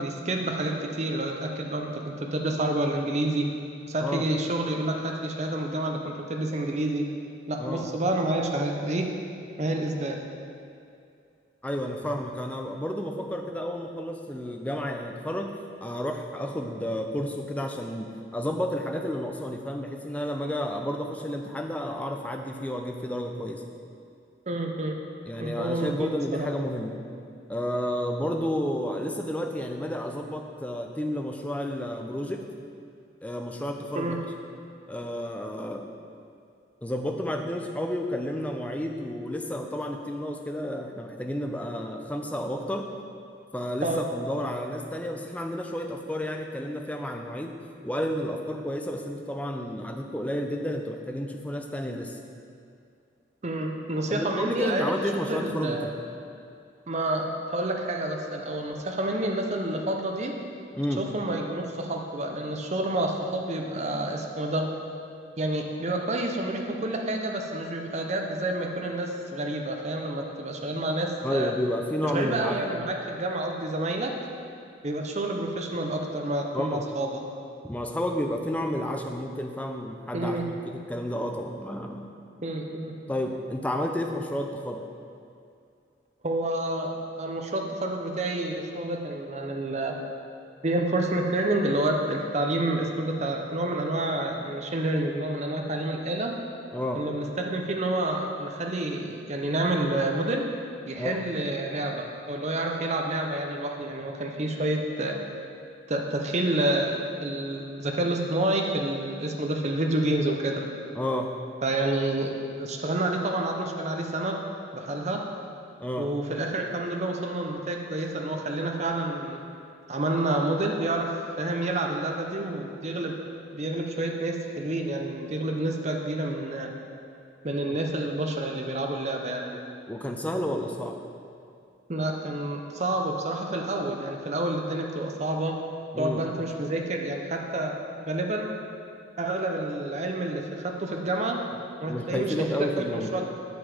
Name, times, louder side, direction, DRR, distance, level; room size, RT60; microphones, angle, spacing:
voice 1, 0.0-3.4 3.9-7.1 7.5-9.0 9.6-10.2 24.5-25.0 25.4-26.5 34.0-34.2 43.8-44.0 53.4-54.9 55.3-55.9 56.9-60.3 61.0-64.6 65.4-71.5 72.0-74.1 74.8-77.2 80.1-80.5 82.4-82.9 86.2-86.9 87.2-89.9 90.6-96.3 96.9-100.5 100.9-105.1 105.9-110.6 111.6-114.4 114.7-115.2 116.0-119.4 119.9-121.1 121.4-123.2 123.5-126.7 127.4-129.4 131.9-135.5 136.0-137.7 138.0-138.5 139.2-141.4 141.8-143.3, right 1 dB, 35° right, 2 dB, 0.7 m, -29 dB
voice 2, 11.6-15.5 15.8-18.1 18.3-23.6 25.3-26.9 27.5-32.4 33.2-34.2 34.9-35.9 36.8-42.9 43.5-47.5 47.8-52.2 54.1-55.9 60.7-61.0 71.2-72.6 76.5-76.8 77.6-80.4 80.7-82.1 83.1-84.8 96.7-97.0 101.0-101.2 111.0-111.3 115.8-116.1 127.7-127.8 129.9-131.0 135.9-136.2 141.9-143.1, equal, 5° left, 3 dB, 0.4 m, -31 dB
7.0 x 6.1 x 4.9 m, 2.4 s
head